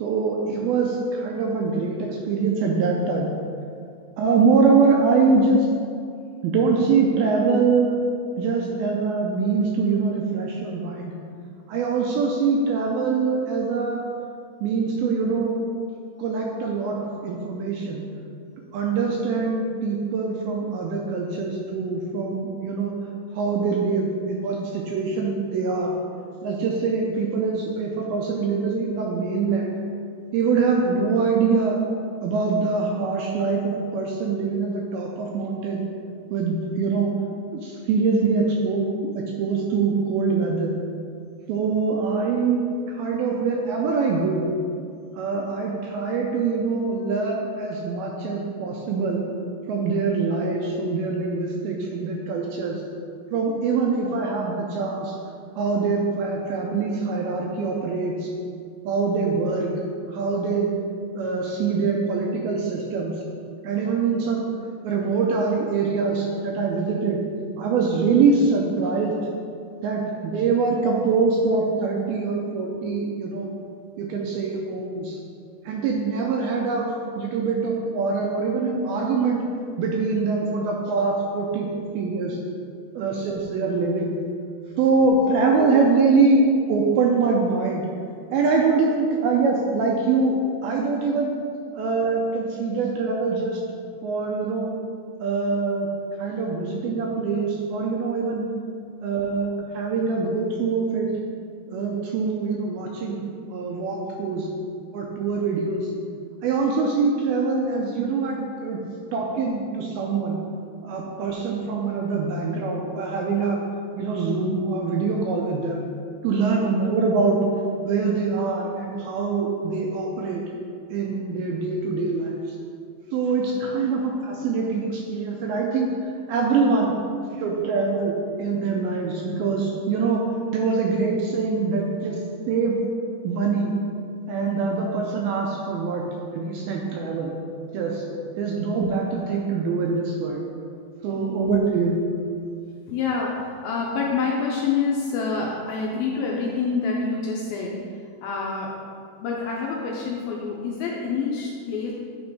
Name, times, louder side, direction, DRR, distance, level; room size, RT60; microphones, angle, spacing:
voice 1, 0.0-3.3 4.2-5.7 6.4-8.0 8.4-11.1 11.7-14.1 14.6-15.6 16.2-18.0 18.7-23.0 23.3-25.9 26.4-29.8 30.3-31.8 32.2-35.8 36.3-37.1 37.5-40.7 41.5-44.4 45.1-49.2 49.7-52.8 53.3-55.2 55.6-58.3 58.9-59.7 60.1-60.7 61.2-63.2 63.6-64.5 64.8-67.2 67.6-69.2 69.8-73.5 74.0-75.2 75.6-79.4 79.8-82.4 82.9-84.1 84.8-87.9 88.3-91.4 91.7-93.6 94.0-94.7 95.2-95.9 96.2-98.5 99.0-101.1 101.7-103.2 103.5-104.5 104.9-105.9 106.4-108.8 109.1-110.4 110.8-113.6 114.0-115.8 116.2-117.4 117.8-120.4 120.9-122.4 123.1-127.0 127.4-130.2 130.5-132.2 132.5-132.8 133.2-133.7 134.3-136.1 136.3-137.3 137.7-138.0 138.4-140.4 141.0-142.0, right 4 dB, 85° right, -1 dB, 2.2 m, -24 dB
voice 2, 142.9-147.8 148.2-148.8 149.1-151.9, left 4 dB, 80° left, -2 dB, 2.2 m, -27 dB
9.4 x 3.7 x 4.7 m, 2.3 s
omnidirectional pair, 4.8 m